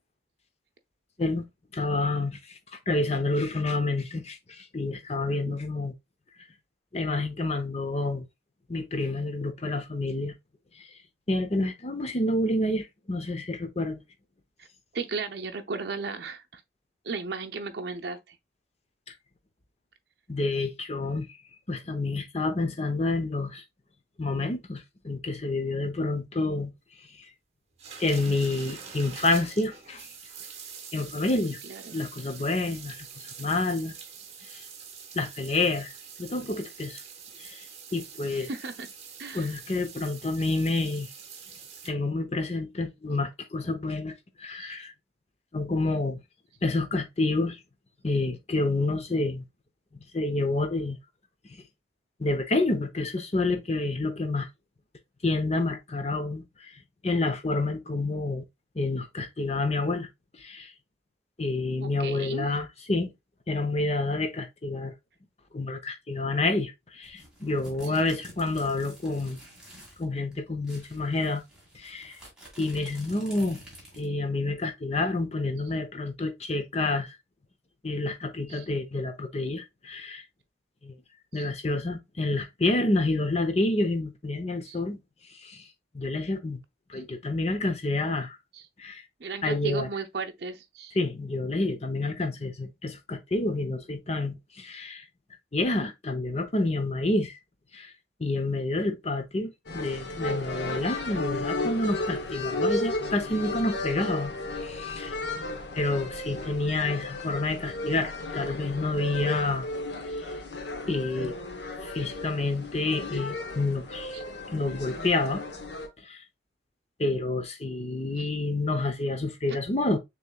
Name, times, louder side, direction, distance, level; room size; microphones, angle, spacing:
voice 1, 1.7-2.6 2.9-5.9 6.9-8.2 8.7-10.3 10.8-10.9 11.3-14.0 20.3-21.4 21.7-23.6 24.2-26.7 27.2-27.3 28.0-30.1 30.9-31.6 31.9-33.9 34.4-34.6 35.1-37.0 37.4-37.6 37.9-38.5 39.3-41.1 41.8-44.1 44.4-44.9 45.5-46.2 46.6-47.6 48.0-49.4 49.9-51.0 52.2-54.5 55.2-58.4 58.7-60.1 60.4-60.7 61.4-63.1 63.5-64.9 65.5-69.4 70.0-71.4 71.7-72.2 72.6-73.6 74.0-77.2 77.8-80.2 80.8-81.0 81.3-85.0 85.4-85.7 85.9-86.6 86.9-88.4 88.8-89.0 89.4-89.9 90.9-95.0 95.5-97.4 97.7-97.9 98.2-104.3 104.6-105.1 105.7-109.7 110.9-111.4 111.8-114.2 114.5-115.4 116.0-116.2 117.0-120.0, left 2 dB, 35° left, 0.7 m, -28 dB
voice 2, 14.9-16.6 17.0-18.4 31.6-32.0 34.5-34.6 38.3-38.9 39.2-39.5 44.5-44.8 61.8-62.5 78.5-78.7 81.3-81.5 84.7-84.8 88.5-88.6 89.2-91.0 114.1-114.2 118.2-118.3, right 4 dB, 60° right, 0.6 m, -35 dB
sound 1, 27.8-41.9, right 6 dB, 35° right, 1.0 m, -45 dB
sound 2, 67.0-70.0 70.3-70.4 70.6-74.2, right 1 dB, 5° right, 2.1 m, -49 dB
sound 3, 99.7-115.9, left 2 dB, 65° left, 1.0 m, -34 dB
6.6 x 3.1 x 2.3 m
head